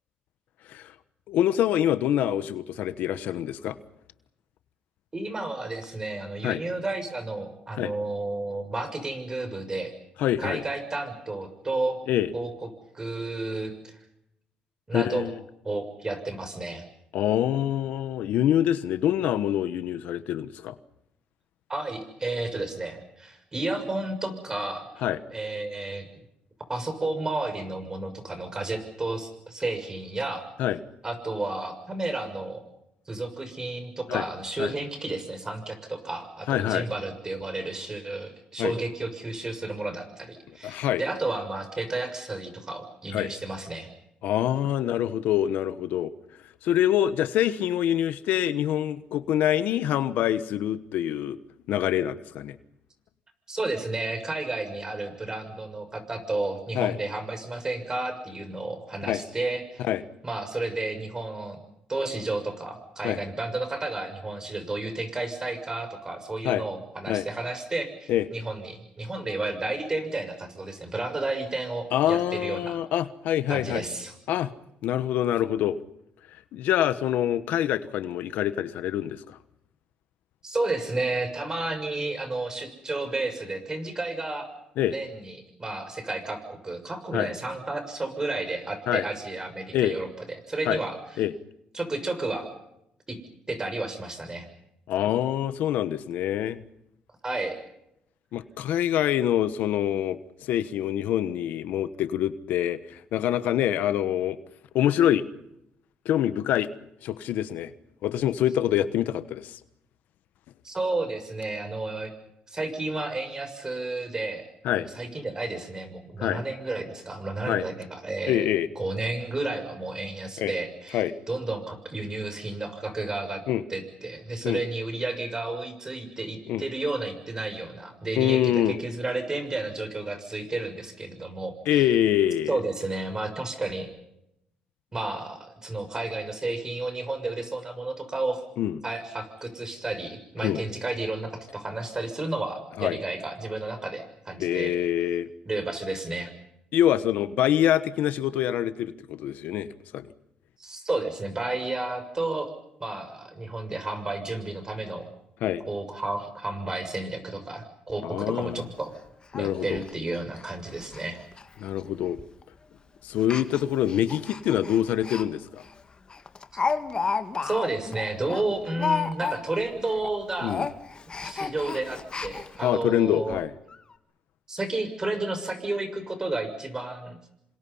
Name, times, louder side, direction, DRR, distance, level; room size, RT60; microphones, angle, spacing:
voice 1, 1.3-3.7 6.4-6.6 7.8-7.9 10.2-10.6 12.1-12.3 14.9-15.4 17.1-20.7 25.0-25.2 30.6-30.8 34.1-34.2 34.6-34.7 36.5-36.8 38.6-38.7 40.6-41.0 43.1-43.3 44.2-46.1 46.6-51.4 51.7-52.6 56.7-57.0 59.0-59.2 59.8-60.0 63.0-63.2 66.4-66.6 67.1-67.3 68.1-68.3 71.9-73.8 74.3-74.5 74.8-75.8 76.5-79.4 84.8-84.9 87.1-87.3 88.9-89.0 89.7-90.0 90.6-90.8 91.2-91.3 94.9-96.6 98.3-104.4 104.7-105.2 106.0-106.7 107.0-107.7 108.0-109.6 114.6-114.9 116.2-116.4 117.5-117.6 118.3-118.7 120.4-120.5 120.9-121.2 123.5-123.6 124.4-124.6 126.5-126.7 128.2-128.8 131.7-132.5 138.6-138.8 140.4-140.6 142.8-143.0 144.4-145.3 146.7-150.1 155.4-155.6 158.0-158.6 159.3-159.8 161.6-162.2 163.0-165.6 170.4-170.7 172.6-173.5, left 11 dB, 80° left, 13 dB, 1.2 m, -25 dB
voice 2, 5.1-9.9 10.4-12.0 12.3-12.7 12.9-14.0 14.9-15.3 15.6-16.8 21.7-25.0 25.3-26.1 26.7-30.4 31.0-32.7 33.1-43.9 53.5-59.9 60.2-61.6 61.9-72.8 73.5-74.1 80.4-84.5 84.9-90.1 90.5-91.0 91.7-92.5 93.1-93.2 93.5-94.5 97.2-97.6 110.6-112.1 112.5-114.5 114.9-118.5 118.7-123.4 123.7-131.9 132.5-133.9 134.9-138.4 138.8-144.7 145.4-146.3 150.6-152.5 152.8-155.1 155.7-158.9 159.4-161.2 166.5-166.6 167.4-170.6 171.2-173.4 174.5-177.2, right 2 dB, 25° right, 7 dB, 6.6 m, -32 dB
Speech, 158.4-158.5 158.9-159.0 159.3-159.4 159.8-159.9 160.4-160.5 160.8-161.0 161.3-161.4 162.2-162.4 163.2-165.3 165.6-165.7 166.1-169.7 169.9-170.1 170.4-172.7 173.3-173.4 173.7-173.8, left 5 dB, 35° left, 1.8 m, -32 dB
28.0 x 26.0 x 5.7 m, 0.81 s
cardioid pair, 95°, 3 cm